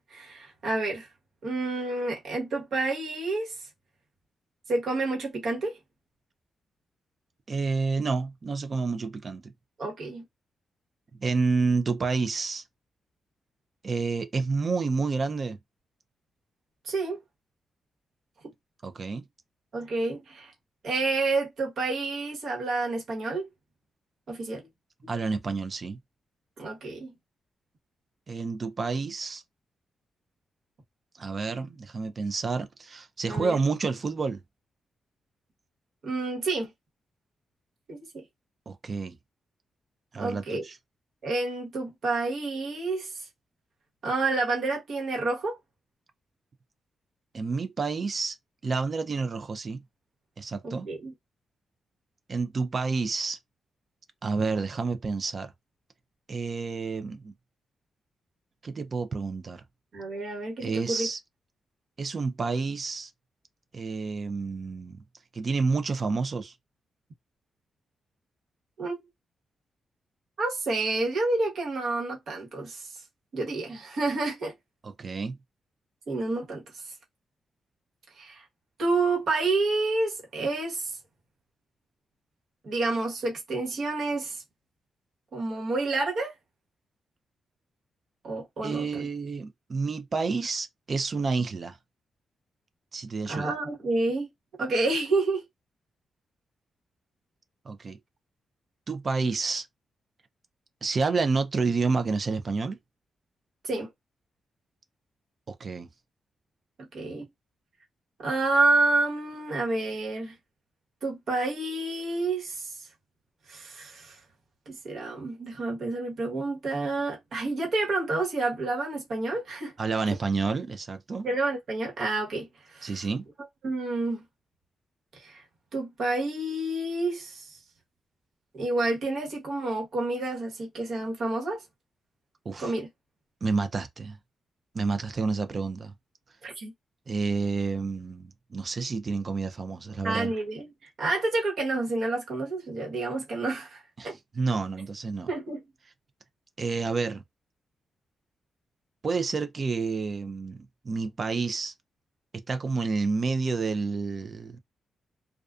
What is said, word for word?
A ver, mm, ¿en tu país se come mucho picante? Eh, no, no se come mucho picante. Ok. En tu país eh, es muy, muy grande. Sí, Ok. ok. Eh, ¿tu país habla en español oficial? Hablan español, sí. Ok. En tu país, a ver, déjame pensar. ¿Se A juega ver. mucho el fútbol? Mm, sí, sí, sí, sí. Ok. A ver la Ok. tuya. ¿En tu país, ah, la bandera tiene rojo? En mi país, la bandera tiene rojo, sí. Ok. Exacto. En tu país, a ver, déjame pensar. Eh, ¿qué te puedo preguntar? A ver, a ver, ¿qué se te ocurre? ¿Es, es un país em, que tiene muchos famosos? Mm, no sé, yo diría que no, no tantos. Yo diría. Ok. Sí, no, no tantos. ¿Tu país es, digamos, su extensión es como muy larga o, o no tanto? Eh, mi país es una isla, si te Ah, ayuda. ok. Ok. Ok. ¿Tu país se habla en otro idioma que no sea el español? Sí, Ok. ok. Am, a ver, ¿tu país? ¿Qué será? Déjame pensar mi pregunta. Ay, ya te había preguntado si hablaban español. ¿Hablaban español? ¿Si Exacto. hablaban español? Ah, ok. Sí, sí. Mm, ¿tu país igual tiene así como comidas así que sean famosas? Uf, Comida. me mataste. Me mataste con esa pregunta. Ok. Eh, no sé si tienen comidas famosas, la Ah, verdad. ni idea. Ah, entonces yo creo que no, si no las conoces, pues ya digamos que no. No, no, entonces no. Eh, a ver, puede ser que mm, mi país está como en el medio del,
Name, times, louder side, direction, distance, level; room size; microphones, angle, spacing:
voice 1, 0.1-1.1 1.4-3.5 4.7-5.8 9.8-10.2 16.8-17.2 19.7-20.5 20.8-23.4 24.3-24.6 26.6-27.1 33.3-33.6 36.0-36.7 37.9-38.2 40.2-40.6 41.2-43.1 44.0-45.6 50.6-51.1 59.9-61.1 68.8-69.0 70.4-72.9 73.3-74.5 76.1-76.8 78.2-78.4 78.8-81.0 82.6-84.4 85.3-86.3 88.2-89.1 93.3-94.3 94.6-95.4 103.6-103.9 106.9-107.3 108.2-110.3 111.0-112.7 113.5-114.2 114.7-119.7 121.2-123.0 123.6-124.2 125.1-125.4 125.7-127.6 128.5-131.6 132.6-132.9 136.4-136.7 140.0-140.7 141.0-144.1 145.3-145.6, right 2 dB, 70° right, 1.2 m, -29 dB
voice 2, 7.5-9.5 11.2-12.6 13.8-15.6 18.8-19.2 25.1-26.0 28.3-29.4 31.2-34.4 38.7-39.2 40.1-40.8 47.3-48.4 48.6-49.8 50.4-50.9 52.3-53.4 54.2-55.5 56.3-57.3 58.6-59.6 60.6-61.2 62.0-63.1 63.7-65.0 65.3-66.5 74.8-75.4 88.6-91.8 92.9-93.6 97.7-98.0 98.9-99.7 100.8-102.8 105.5-105.9 119.8-121.3 122.8-123.3 132.5-132.7 133.4-134.2 134.7-135.9 137.1-140.3 144.0-145.3 146.6-147.2 149.0-151.7 152.3-154.6, right 4 dB, 50° right, 0.4 m, -29 dB
2.4 x 2.3 x 2.4 m
cardioid pair, 60°, 0 cm